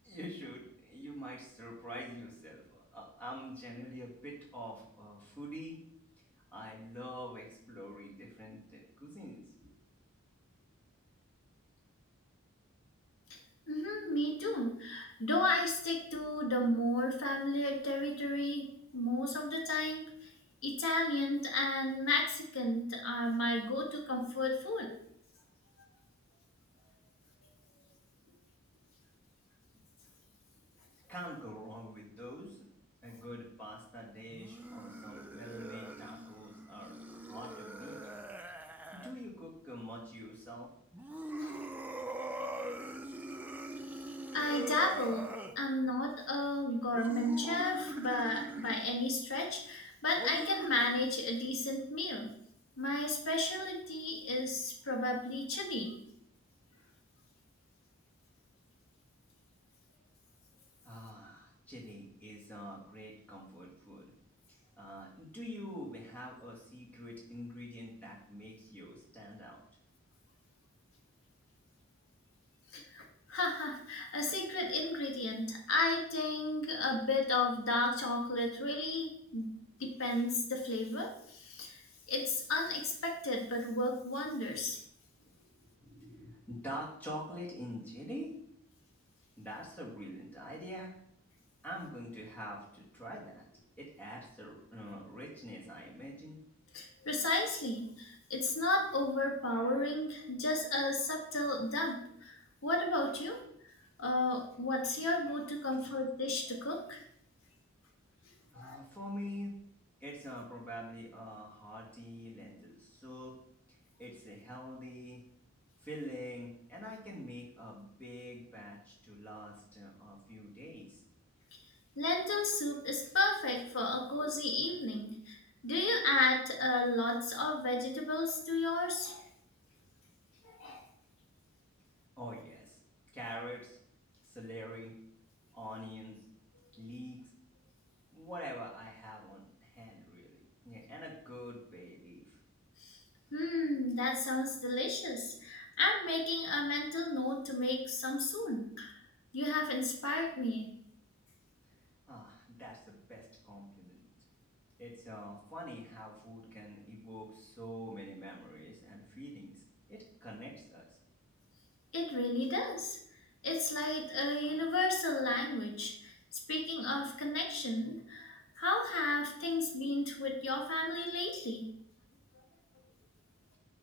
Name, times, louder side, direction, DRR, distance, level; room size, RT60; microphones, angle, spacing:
voice 1, 0.0-5.8 6.5-9.7 28.3-28.4 31.0-32.7 33.0-38.0 38.9-40.7 60.8-64.1 64.8-69.6 85.3-85.5 85.8-88.3 89.4-90.9 91.6-96.4 105.6-105.9 108.5-109.5 110.0-113.3 114.0-115.2 115.8-121.0 132.2-132.8 133.1-133.8 134.3-134.9 135.5-136.2 136.8-137.2 138.1-140.4 140.6-142.4 152.1-154.0 154.8-159.6 159.9-161.0, equal, 5° left, -4 dB, 2.0 m, -46 dB
voice 2, 13.7-18.7 18.9-20.0 20.6-24.9 41.4-41.6 44.3-52.3 52.8-55.9 72.7-81.8 82.1-84.8 96.7-103.4 104.0-107.0 108.5-108.8 122.0-125.4 125.6-129.2 130.4-130.8 142.8-143.0 143.3-149.0 149.3-150.7 161.9-163.0 163.4-171.7, left 2 dB, 75° left, 1 dB, 1.6 m, -33 dB
sound 1, 34.3-39.1 40.9-45.6 46.9-48.9 50.2-50.7, right 1 dB, 10° right, 0.4 m, -43 dB
7.4 x 3.7 x 5.5 m, 0.69 s
head